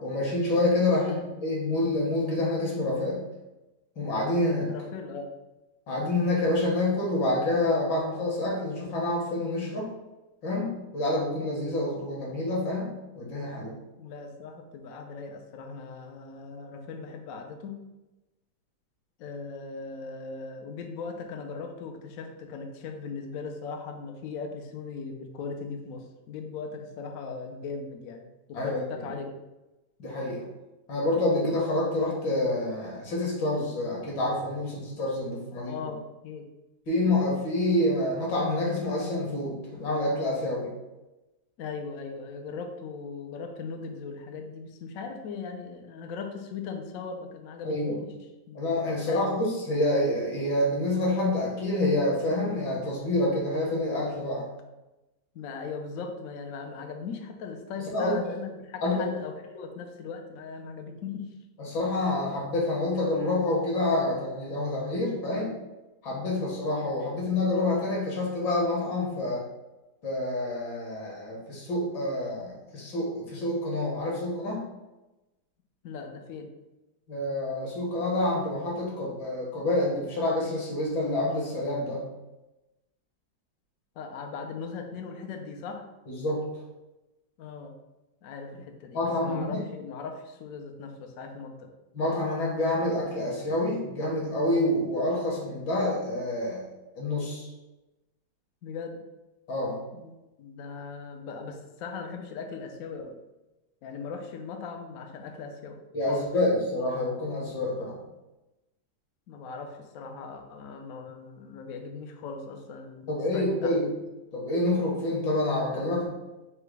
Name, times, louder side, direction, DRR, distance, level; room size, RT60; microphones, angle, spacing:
voice 1, 0.0-1.2 1.4-3.2 4.0-4.7 5.9-9.9 10.4-13.8 28.5-29.1 30.0-30.5 30.9-35.7 36.9-40.7 47.6-47.9 48.6-54.5 57.9-58.2 58.8-59.1 61.7-65.5 66.0-69.4 70.0-74.6 77.1-82.0 86.1-86.4 88.9-89.6 91.9-96.7 97.0-97.5 99.5-99.8 105.9-108.0 113.1-113.8 114.3-116.1, left 1 dB, 70° left, -3 dB, 2.0 m, -27 dB
voice 2, 1.0-1.3 4.7-5.3 14.0-17.8 19.2-28.2 28.5-29.3 35.6-36.5 41.6-48.1 48.5-48.6 49.1-49.3 55.3-61.3 75.8-76.5 84.0-85.9 87.4-87.8 88.2-91.7 98.6-99.0 99.9-100.1 100.4-103.2 103.8-105.8 106.1-106.3 109.3-113.8, left 5 dB, 85° left, 4 dB, 0.7 m, -39 dB
4.9 x 2.2 x 4.7 m, 1.0 s
omnidirectional pair, 2.2 m